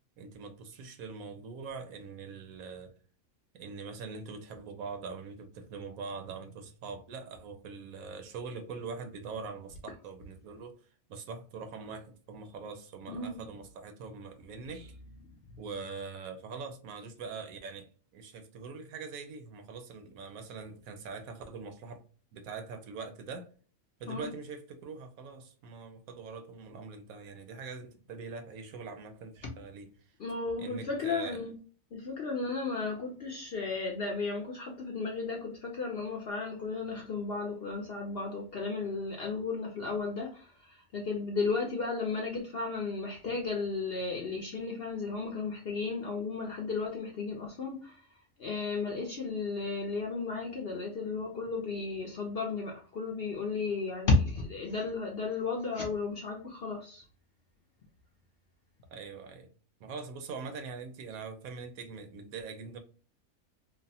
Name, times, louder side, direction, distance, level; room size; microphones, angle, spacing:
voice 1, 0.2-2.9 3.5-10.8 11.1-15.0 15.6-22.0 22.3-23.5 24.0-29.9 30.6-31.4 58.9-59.5 59.8-62.8, right 4 dB, 75° right, 1.0 m, -43 dB
voice 2, 13.1-13.4 24.1-24.2 29.4-29.5 30.2-31.6 31.9-48.1 48.4-57.0, left 4 dB, 60° left, 0.6 m, -34 dB
3.3 x 2.1 x 2.7 m
omnidirectional pair, 1.5 m